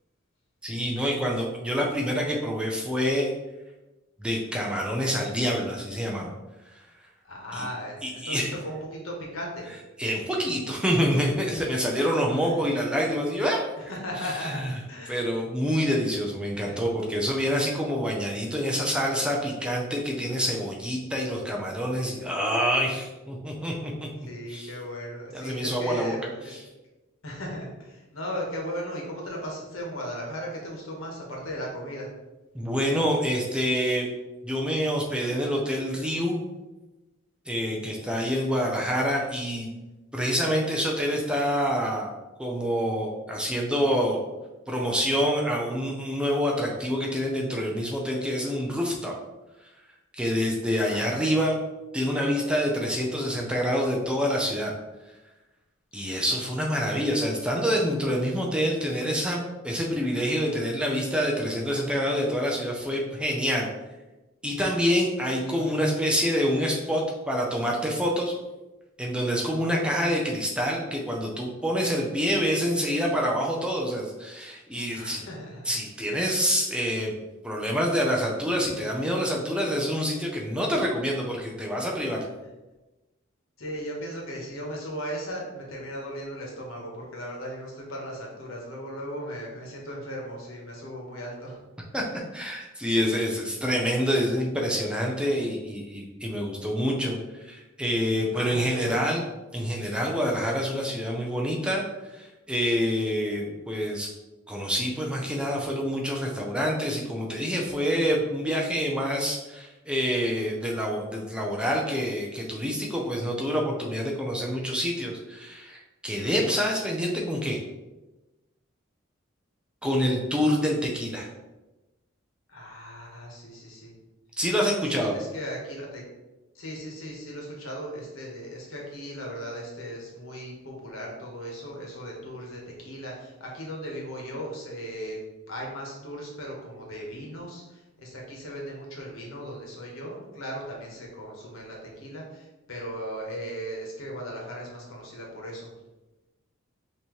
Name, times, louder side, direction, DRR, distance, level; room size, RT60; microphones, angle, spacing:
voice 1, 0.6-3.3 4.2-6.3 7.5-7.7 8.0-8.5 10.0-13.7 14.4-14.7 15.1-24.1 24.5-24.7 25.3-26.2 32.5-34.1 34.4-36.4 37.5-39.7 40.1-42.1 42.4-44.3 44.7-49.1 50.1-51.6 51.9-54.7 55.9-63.7 64.4-68.3 69.0-75.2 75.7-77.1 77.4-82.2 91.9-92.1 92.3-99.2 99.5-101.9 102.1-104.1 104.5-117.6 119.8-121.3 124.4-125.1, equal, 5° right, -2 dB, 0.6 m, -27 dB
voice 2, 7.2-9.6 11.8-12.6 13.8-14.6 14.9-15.2 16.7-16.8 24.3-26.6 27.2-32.1 37.8-37.9 50.9-51.3 56.4-56.5 65.4-65.7 74.9-75.8 82.1-82.3 83.6-91.6 98.3-99.2 116.2-116.4 122.5-123.9 124.8-126.0 126.5-135.2 135.5-145.7, equal, 80° left, -2 dB, 1.3 m, -37 dB
5.7 x 3.0 x 3.1 m, 1.1 s
head